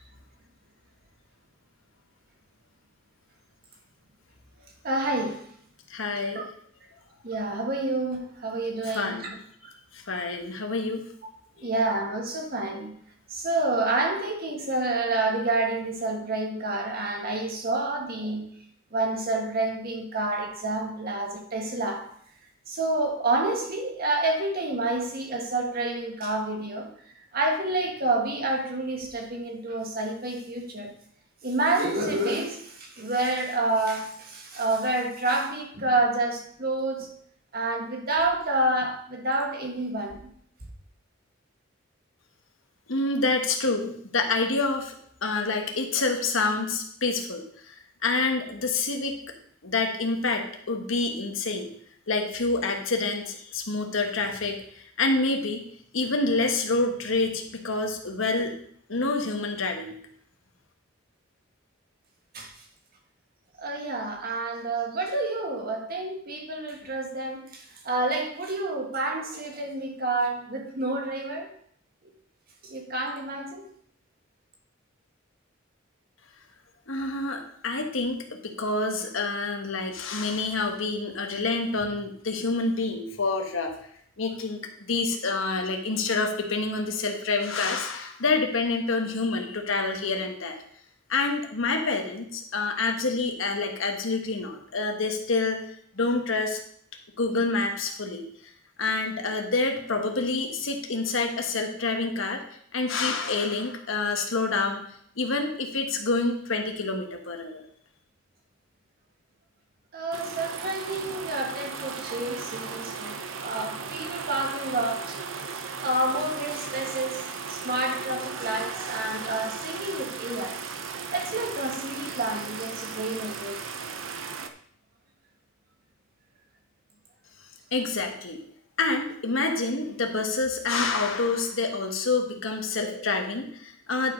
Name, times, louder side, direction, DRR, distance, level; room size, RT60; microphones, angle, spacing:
voice 1, 4.8-5.5 6.3-6.4 7.2-9.3 9.6-9.7 11.6-13.0 13.3-18.5 18.9-22.1 22.7-26.9 27.3-30.9 31.4-37.1 37.5-40.3 62.3-62.5 63.6-71.5 72.6-73.7 109.9-115.2 115.5-117.2 117.5-120.6 121.1-123.9, right 2 dB, 45° right, 2 dB, 1.7 m, -29 dB
voice 2, 5.9-6.4 8.9-9.4 9.9-11.0 11.6-11.7 42.9-47.8 48.0-49.1 49.6-51.7 52.1-55.6 55.9-58.5 58.9-60.0 76.9-83.7 84.2-90.6 91.1-95.6 95.9-96.6 97.2-98.2 98.8-102.4 102.7-104.8 105.2-107.6 127.7-128.4 128.8-134.1, left 3 dB, 75° left, 4 dB, 1.4 m, -27 dB
sound 1, 110.1-124.5, right 5 dB, 75° right, 0.8 m, -36 dB
10.5 x 4.9 x 5.2 m, 0.63 s
head